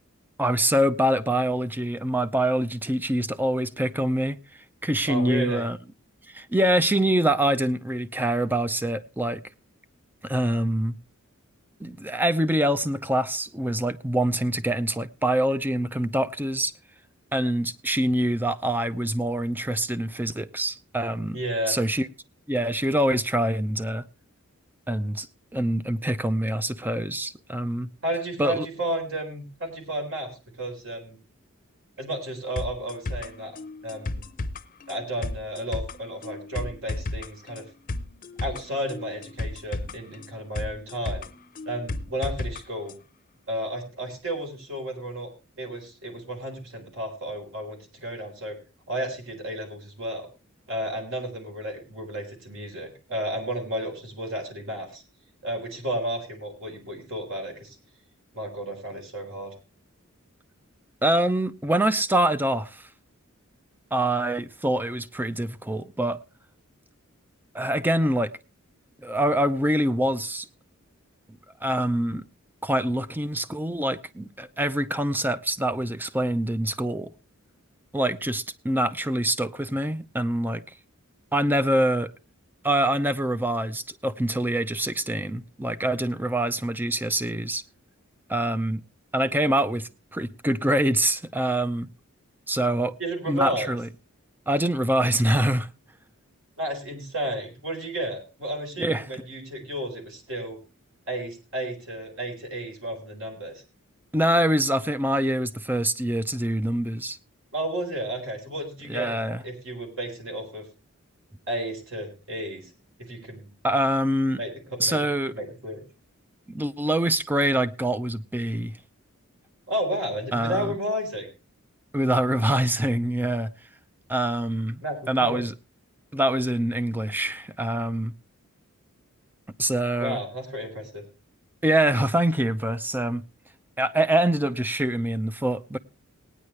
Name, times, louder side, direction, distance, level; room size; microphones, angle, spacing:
voice 1, 0.4-4.4 4.8-5.8 6.3-9.4 10.2-11.0 11.8-16.7 17.3-21.4 21.7-22.1 22.5-24.1 24.9-25.3 25.5-27.9 28.4-28.7 61.0-62.9 63.9-66.2 67.5-68.3 69.0-70.5 71.6-72.2 72.6-77.1 77.9-80.6 81.3-82.1 82.6-87.6 88.3-88.8 89.1-91.9 92.5-92.9 93.3-93.9 94.5-95.7 98.8-99.1 104.1-107.2 108.9-109.4 113.6-114.4 114.8-115.3 116.5-118.8 120.3-120.7 121.9-123.5 124.1-124.8 125.1-125.5 126.1-128.1 129.6-130.2 131.6-133.2 133.8-135.8, right 1 dB, 10° right, 0.6 m, -25 dB
voice 2, 5.1-5.7 21.3-21.8 28.0-31.2 32.0-33.6 33.8-34.3 34.9-37.7 38.4-41.2 41.7-43.0 43.5-45.3 45.6-48.6 48.9-50.3 50.7-55.0 55.4-57.8 58.3-59.5 93.0-93.7 96.6-100.6 101.1-103.6 107.5-109.2 109.4-110.7 111.5-112.7 113.0-113.5 114.4-115.8 119.7-121.3 124.8-125.5 130.0-131.0, right 1 dB, 65° right, 4.2 m, -32 dB
sound 1, 32.6-42.6 42.9-43.0, left 2 dB, 40° left, 0.8 m, -34 dB
18.5 x 9.7 x 3.2 m
head